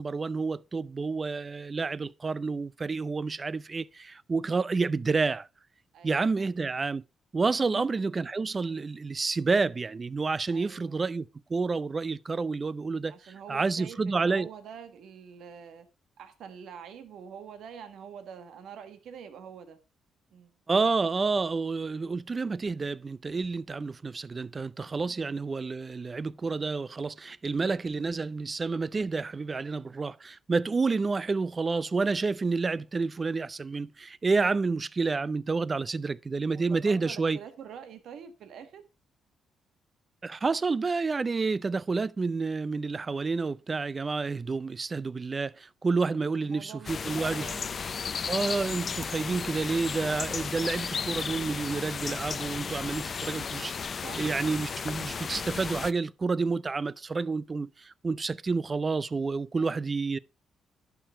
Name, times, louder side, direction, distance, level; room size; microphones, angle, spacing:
voice 1, 0.0-5.5 6.0-7.0 7.3-13.2 13.5-14.5 20.7-37.4 40.2-47.4 48.3-53.7 54.1-60.2, right 4 dB, 30° right, 0.4 m, -29 dB
voice 2, 5.9-6.6 7.5-7.9 10.5-11.0 13.1-15.9 16.2-19.8 20.3-20.5 25.0-25.2 36.5-38.8 46.3-47.8 54.0-54.2 59.5-60.0, right 7 dB, 75° right, 1.3 m, -46 dB
sound 1, 46.9-55.9, left 6 dB, 45° left, 0.5 m, -34 dB
11.0 x 6.0 x 4.4 m
cardioid pair, 90°, 0 cm